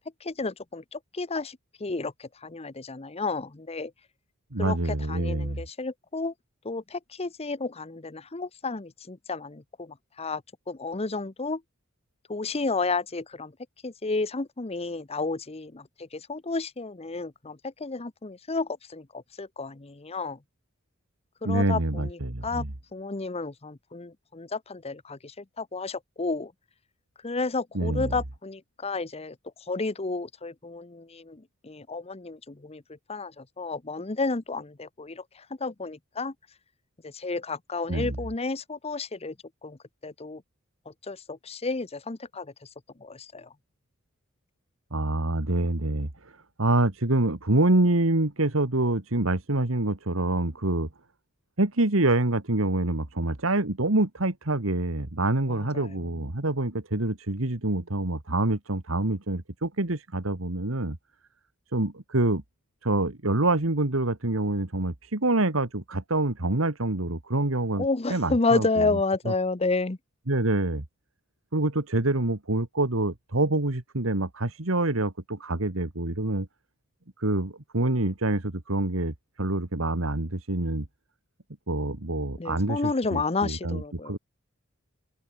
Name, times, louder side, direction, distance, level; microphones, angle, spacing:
voice 1, 0.2-3.9 4.6-4.8 5.1-6.3 6.6-10.4 10.7-11.6 12.3-13.5 13.8-20.4 21.4-22.6 22.9-26.5 27.2-29.4 29.7-32.8 33.1-36.3 37.0-39.3 39.6-40.4 40.9-42.7 43.0-43.5 55.5-55.9 67.8-70.0 82.4-84.2, left 3 dB, 30° left, 0.9 m, -31 dB
voice 2, 4.5-5.6 21.4-22.7 27.7-28.1 37.9-38.2 44.9-46.3 46.6-50.9 51.6-61.0 61.7-62.4 62.8-68.9 70.3-70.8 71.5-76.5 77.2-80.9 81.7-84.2, right 2 dB, 80° right, 2.1 m, -26 dB
head